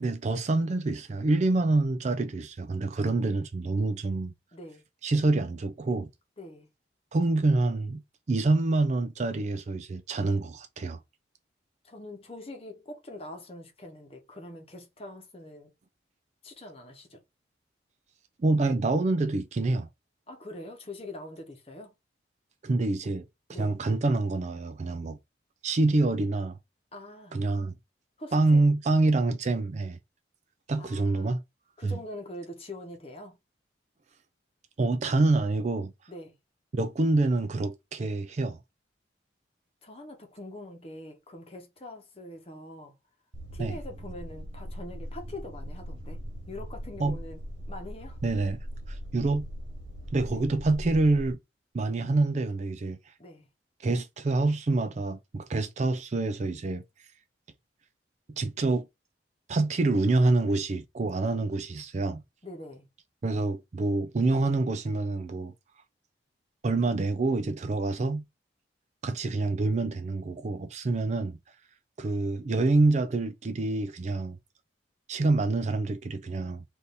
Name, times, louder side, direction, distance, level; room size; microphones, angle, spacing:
voice 1, 0.0-4.3 5.0-6.1 7.1-8.0 8.3-11.0 18.4-19.9 22.6-23.3 23.6-25.2 25.6-26.5 27.3-27.7 28.3-30.0 30.7-31.4 31.8-32.0 34.8-35.9 36.7-38.6 43.6-43.7 47.0-47.2 48.2-48.6 48.9-49.5 50.1-51.4 51.7-53.0 53.8-56.8 58.4-58.9 59.5-62.2 63.2-65.5 66.6-68.2 69.0-71.4 72.0-74.4 75.1-76.6, right 2 dB, 40° right, 0.4 m, -26 dB
voice 2, 4.5-4.8 6.4-6.7 11.8-15.7 16.4-17.2 20.3-21.9 23.5-23.7 26.9-27.4 28.2-28.6 30.8-31.3 31.8-33.4 36.1-36.3 39.8-42.9 43.5-47.4 47.7-48.2 50.3-50.4 53.2-53.5 62.4-62.9, left 1 dB, 30° left, 1.0 m, -43 dB
sound 1, 43.3-51.3, equal, 80° right, 1.2 m, -40 dB
3.4 x 2.6 x 4.1 m
head